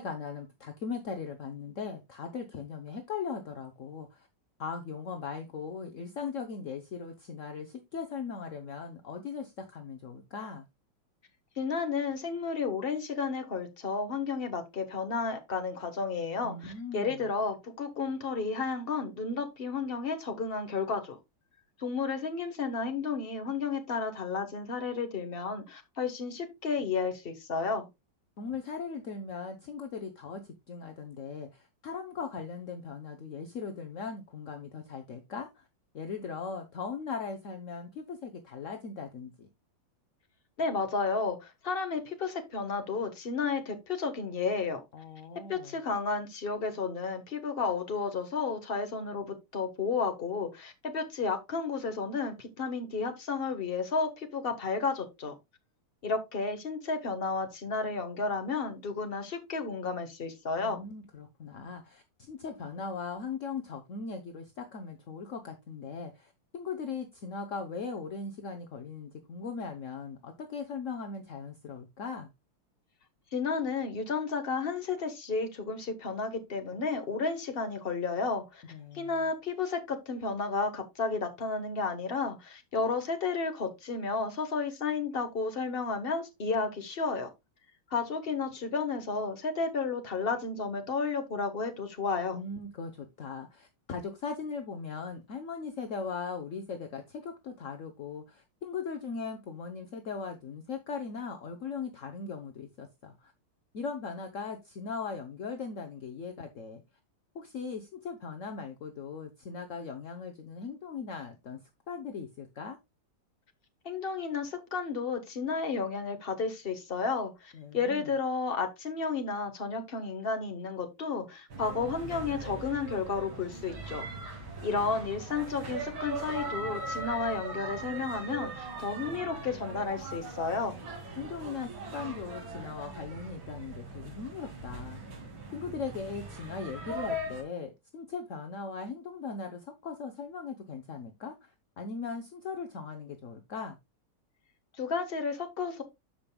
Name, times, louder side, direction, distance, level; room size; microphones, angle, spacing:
voice 1, 0.0-4.3 4.6-10.7 16.4-17.3 28.4-35.7 35.9-39.5 44.9-45.8 60.6-72.3 78.7-79.2 92.3-103.3 103.7-106.8 107.3-111.6 111.9-112.8 117.5-118.1 131.2-135.0 135.5-141.5 141.8-143.8, left 5 dB, 55° left, 0.9 m, -39 dB
voice 2, 11.6-21.2 21.8-27.9 40.6-44.8 45.5-49.2 49.5-55.3 56.0-60.8 73.3-78.6 78.9-87.3 87.9-92.4 113.8-124.0 124.6-130.8 144.8-145.8, left 4 dB, 30° left, 1.2 m, -32 dB
sound 1, 121.5-137.4, right 2 dB, 60° right, 3.1 m, -40 dB
13.0 x 5.2 x 2.3 m
omnidirectional pair, 2.4 m